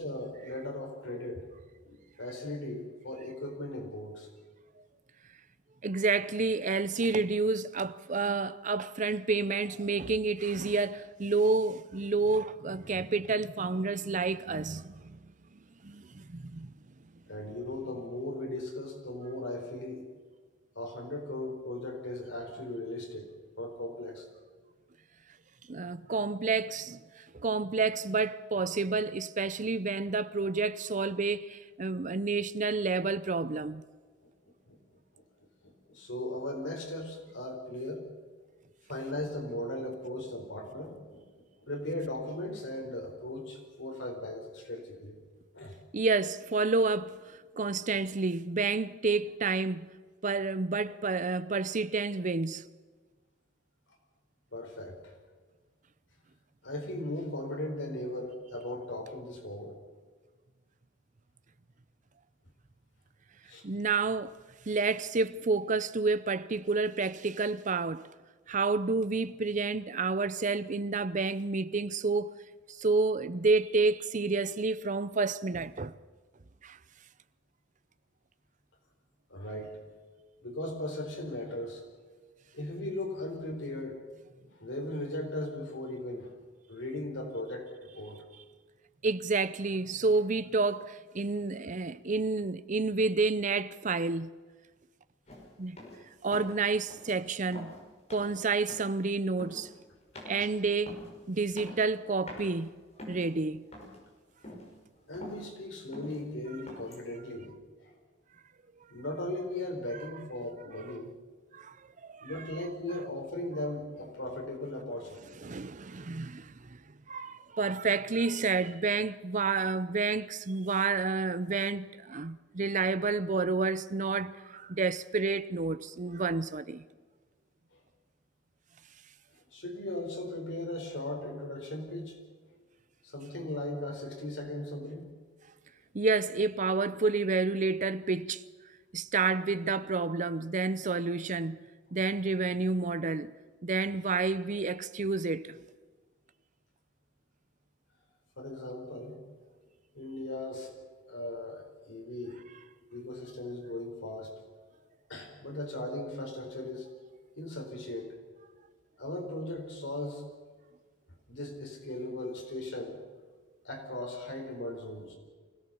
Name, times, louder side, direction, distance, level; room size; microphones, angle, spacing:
voice 1, 0.0-1.5 1.8-4.3 17.3-20.0 20.7-24.3 31.9-32.0 34.7-34.8 35.1-35.2 35.6-38.0 38.9-41.2 41.6-45.2 45.5-45.8 54.5-55.1 56.6-59.8 63.5-63.6 79.3-79.8 80.4-81.8 82.5-84.0 84.6-86.3 86.7-88.2 95.3-95.4 100.1-100.2 105.1-107.5 107.8-107.9 108.9-111.1 112.2-115.4 129.3-132.2 133.0-135.1 148.4-149.2 149.9-150.8 151.1-152.4 152.9-154.3 155.1-156.9 157.4-158.1 159.0-160.2 161.3-163.0 163.6-165.2, left 1 dB, 75° left, 4.6 m, -38 dB
voice 2, 5.8-15.2 15.8-16.7 25.7-33.8 45.9-47.2 47.6-49.9 50.2-52.7 63.6-64.3 64.7-68.0 68.5-72.3 72.7-75.9 76.6-76.8 89.0-94.3 95.6-95.8 96.2-97.7 98.1-99.7 100.3-100.9 101.3-102.7 103.1-103.6 111.5-111.7 112.0-112.4 115.4-116.8 117.1-126.8 135.9-138.4 138.9-141.6 141.9-143.3 143.6-145.6, right 4 dB, 40° right, 0.6 m, -29 dB
sound 1, 95.3-95.5 95.8-96.0 96.3-96.6 96.9-97.2 97.5-97.8 98.1-98.4 98.7-99.1 99.4-99.7 100.2-100.4 100.9-101.1 101.6-102.0 102.3-102.5 102.9-103.4 103.7-104.1 104.4-104.7 105.0-105.4 105.9-106.2 106.7-107.1, left 1 dB, 35° left, 5.5 m, -45 dB
25.0 x 17.0 x 7.1 m
head